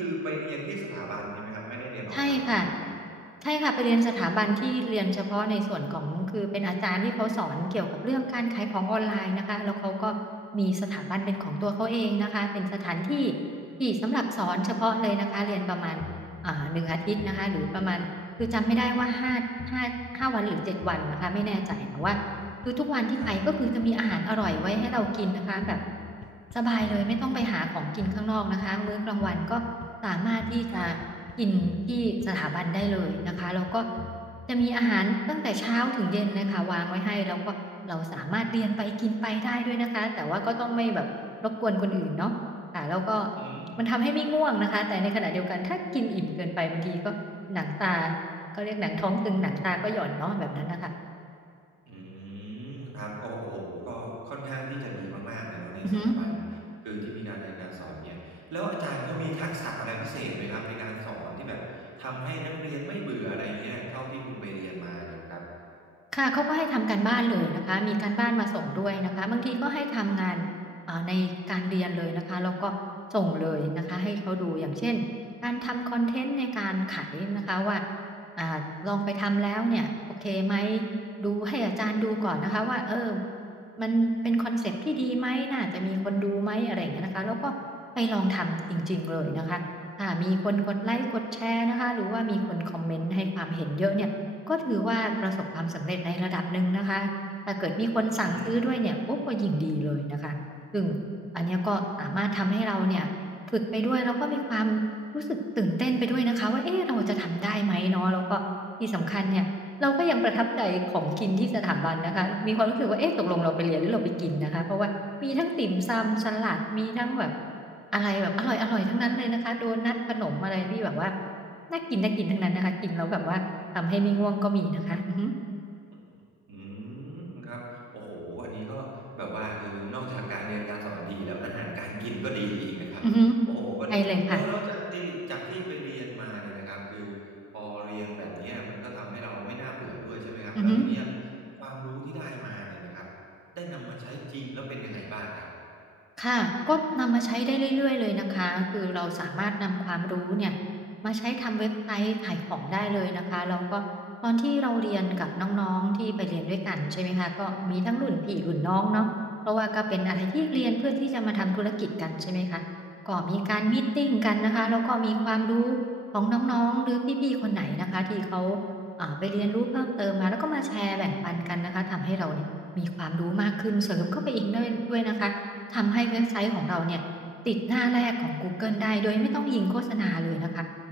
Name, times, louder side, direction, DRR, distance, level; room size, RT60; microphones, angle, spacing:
voice 1, 0.0-2.8 23.1-23.3 26.8-27.0 30.7-30.9 43.3-43.7 51.9-56.4 56.8-65.4 98.3-98.5 126.5-133.0 133.5-134.0 134.3-137.2 137.5-141.1 141.5-143.1 143.5-145.5, right 2 dB, 85° right, -2 dB, 2.2 m, -36 dB
voice 2, 2.1-2.7 3.4-10.1 10.5-13.3 13.8-16.0 16.4-18.1 18.4-22.2 22.6-25.8 26.5-29.6 30.0-31.0 31.4-33.9 34.5-37.5 37.9-41.0 41.4-42.3 42.7-43.3 43.8-47.1 47.5-48.1 48.5-50.9 55.8-56.1 66.1-70.4 70.9-72.7 73.1-75.0 75.4-77.8 78.4-79.9 80.2-80.8 81.2-83.2 83.8-87.5 88.0-89.6 90.0-94.1 94.5-97.1 97.5-100.3 100.7-101.0 101.3-103.1 103.5-104.8 105.1-108.4 108.8-109.5 109.8-114.9 115.2-117.3 117.9-121.1 121.7-123.4 123.7-125.3 133.0-133.4 133.9-134.4 140.5-140.9 146.2-150.5 151.0-153.8 154.2-159.1 159.4-162.6 163.0-165.8 166.1-168.6 169.0-172.4 172.7-175.3 175.7-177.0 177.4-180.6, right 1 dB, ahead, 1 dB, 1.3 m, -27 dB
sound 1, 16.0-18.1 18.4-20.5 20.8-22.9 23.2-25.3 25.6-27.6 28.0-30.1 30.4-32.5 32.8-34.9, left 8 dB, 50° left, 0.6 m, -44 dB
10.5 x 4.9 x 7.8 m, 2.4 s
cardioid pair, 90°, 30 cm